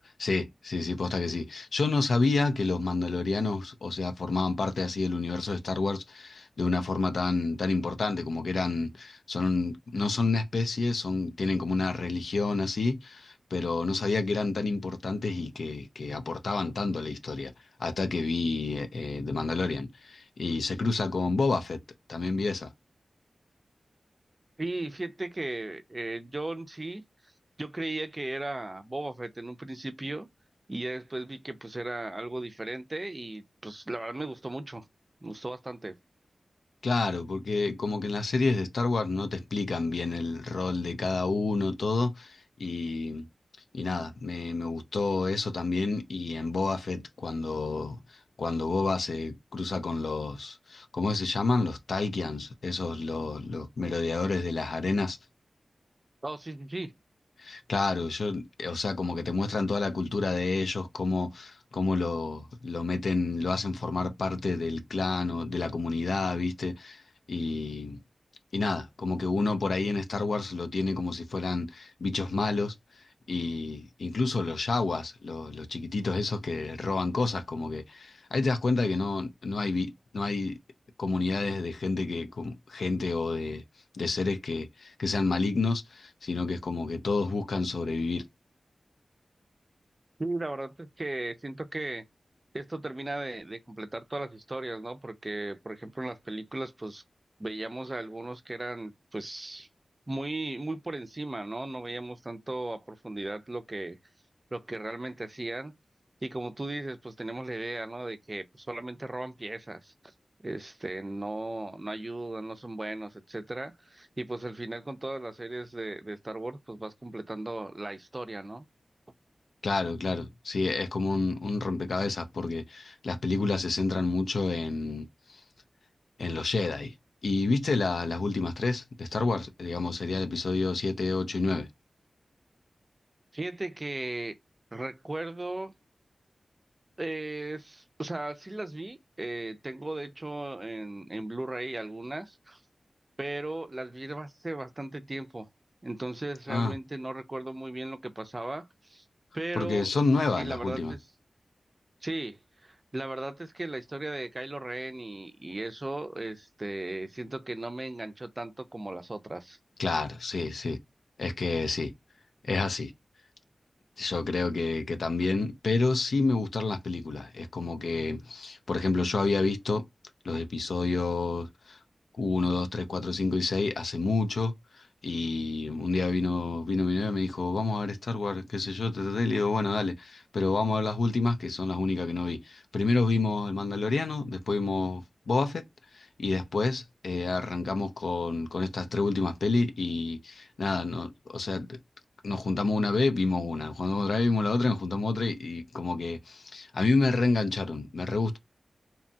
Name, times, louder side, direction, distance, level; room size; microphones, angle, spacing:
voice 1, 0.2-17.5 17.8-21.8 22.1-22.7 36.8-43.2 43.7-55.2 57.4-67.0 67.3-68.0 68.5-72.8 73.3-80.6 81.0-83.6 83.9-88.2 119.6-125.4 126.2-126.9 127.2-131.7 146.5-146.7 149.5-150.9 159.8-160.8 161.2-161.9 162.4-162.9 164.0-169.8 170.2-171.8 172.2-185.6 185.9-191.8 192.2-198.4, left 3 dB, 85° left, 0.4 m, -29 dB
voice 2, 24.6-27.0 27.6-30.3 30.7-34.8 35.2-36.0 56.2-56.9 90.2-92.0 92.5-97.0 97.4-99.7 100.1-104.0 104.5-105.7 106.2-109.9 110.4-118.7 133.3-134.3 134.7-135.7 137.0-142.6 143.2-145.5 145.8-149.0 149.3-149.9 150.4-151.0 152.0-159.6, right 2 dB, 25° right, 0.4 m, -36 dB
2.7 x 2.2 x 2.6 m
wide cardioid pair, 100°, 0 cm